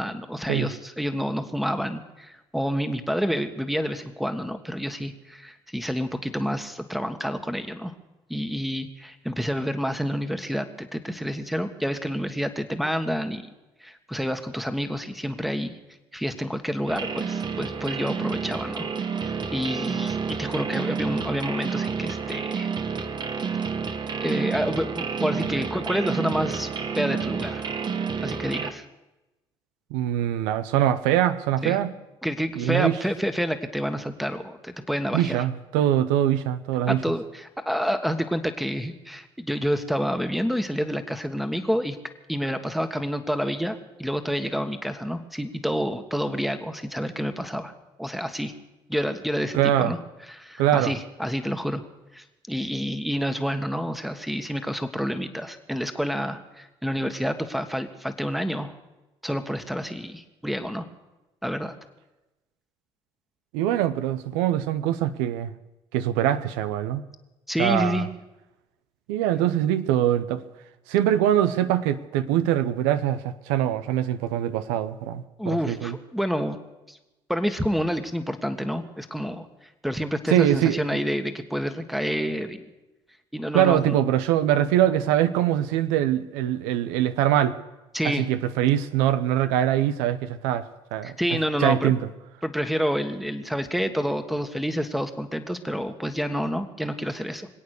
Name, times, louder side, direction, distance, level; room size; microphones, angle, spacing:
voice 1, 0.0-7.9 8.3-13.5 13.8-15.8 16.1-18.9 19.2-22.7 24.2-26.7 27.0-27.7 28.2-28.9 31.6-31.8 32.2-35.4 36.9-42.0 42.3-47.7 48.0-48.5 48.9-50.0 50.3-51.8 52.1-58.8 59.2-60.9 61.4-61.7 67.5-68.1 75.4-76.6 76.9-77.0 77.3-79.5 79.8-82.6 83.3-84.0 87.9-88.3 91.0-91.9 92.4-97.5, equal, ahead, 1.6 m, -28 dB
sound 1, 16.9-28.7, right 6 dB, 40° right, 1.2 m, -30 dB
voice 2, 29.9-31.9 32.6-32.9 35.1-37.0 49.5-49.9 50.6-50.9 63.5-65.5 65.9-67.0 67.6-68.1 69.1-70.4 70.9-76.0 80.3-80.8 83.5-87.6 88.0-91.1 91.6-92.0, right 11 dB, 90° right, 0.7 m, -23 dB
25.0 x 8.5 x 6.6 m
supercardioid pair, 80°, 12 cm